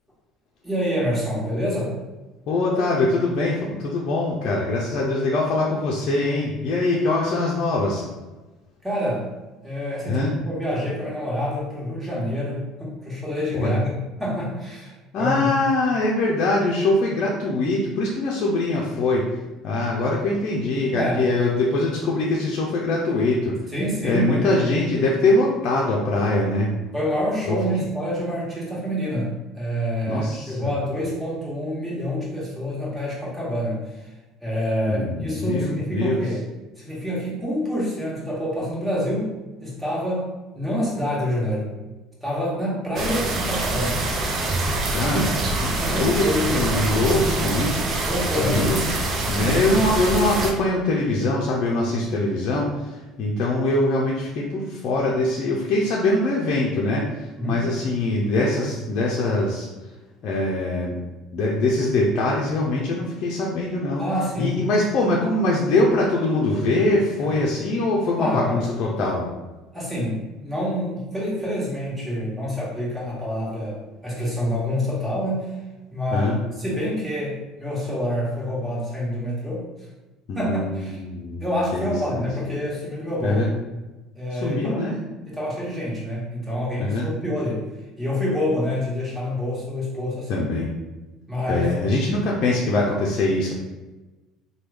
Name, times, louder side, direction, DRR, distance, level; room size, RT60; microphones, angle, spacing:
voice 1, 0.6-1.9 8.8-9.3 9.6-15.6 20.9-21.2 23.7-24.7 26.9-34.1 34.4-36.4 36.8-41.7 42.2-44.1 44.7-45.3 45.8-46.9 47.7-48.8 49.4-50.0 57.3-57.7 64.0-64.7 67.2-67.3 68.2-68.7 69.7-75.5 75.9-79.7 80.3-81.0 81.4-83.4 84.1-84.8 85.2-87.7 88.0-90.4 91.3-91.8, equal, 10° right, -6 dB, 1.4 m, -27 dB
voice 2, 2.5-8.0 10.1-10.3 13.5-13.8 15.1-19.3 19.6-23.5 24.0-26.7 27.5-27.8 30.1-30.7 34.9-36.2 44.9-45.2 45.6-45.7 46.0-47.8 48.4-48.8 49.3-59.7 60.2-61.0 61.3-64.0 64.4-69.3 76.1-76.4 80.3-81.4 81.7-82.2 83.2-83.5 84.3-85.0 86.8-87.1 90.3-90.7 91.5-93.5, left 2 dB, 55° left, -3 dB, 0.5 m, -23 dB
sound 1, 43.0-50.5, right 2 dB, 45° right, 0.6 m, -25 dB
3.1 x 2.3 x 3.4 m, 1.1 s
hypercardioid pair, 75°, 0 cm